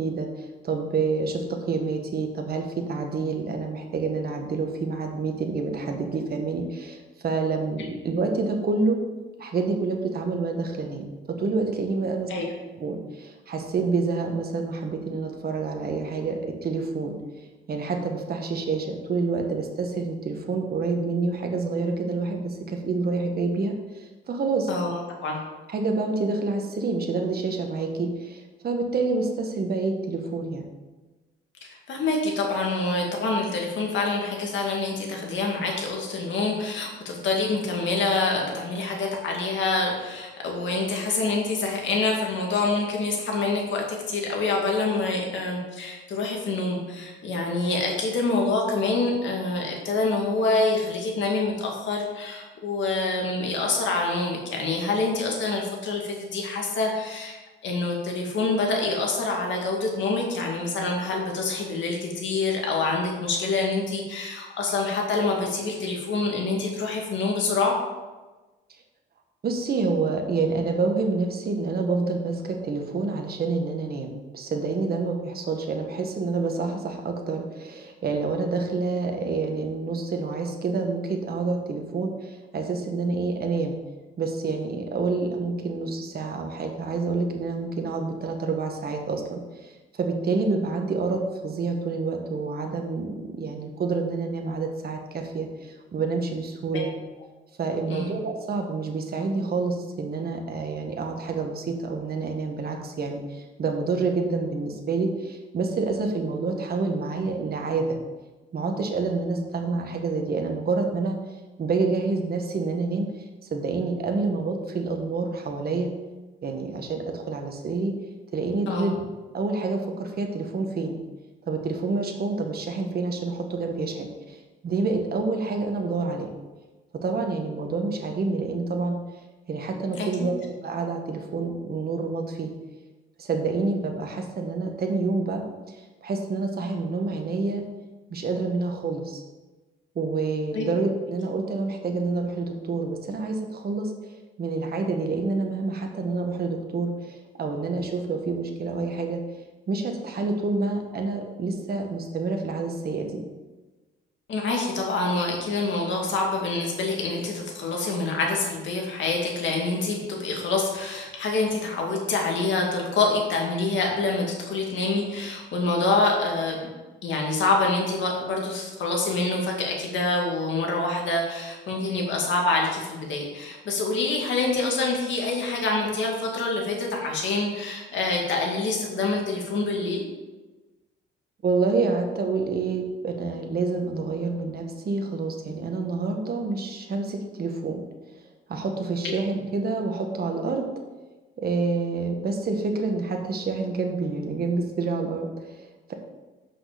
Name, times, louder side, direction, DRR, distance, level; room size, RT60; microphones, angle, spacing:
voice 1, 0.0-9.0 9.4-11.0 11.4-12.3 12.8-17.2 17.7-24.7 25.7-30.7 69.4-83.7 84.2-96.9 97.6-108.0 108.5-111.2 111.6-113.1 113.4-115.9 116.4-117.9 118.3-121.0 121.5-126.3 127.0-129.0 129.5-132.5 133.2-137.6 138.1-139.2 139.9-144.1 144.4-149.2 149.7-153.2 181.4-187.8 188.5-190.6 191.4-195.9, right 4 dB, 50° right, 3 dB, 1.5 m, -28 dB
voice 2, 24.7-25.4 31.9-57.4 57.6-67.8 96.7-96.8 97.9-98.1 118.7-118.9 129.9-130.3 140.5-140.7 154.3-166.7 167.0-180.1 189.0-189.2, left 3 dB, 70° left, 0 dB, 2.3 m, -26 dB
6.3 x 5.8 x 6.8 m, 1.2 s
cardioid pair, 90°, 20 cm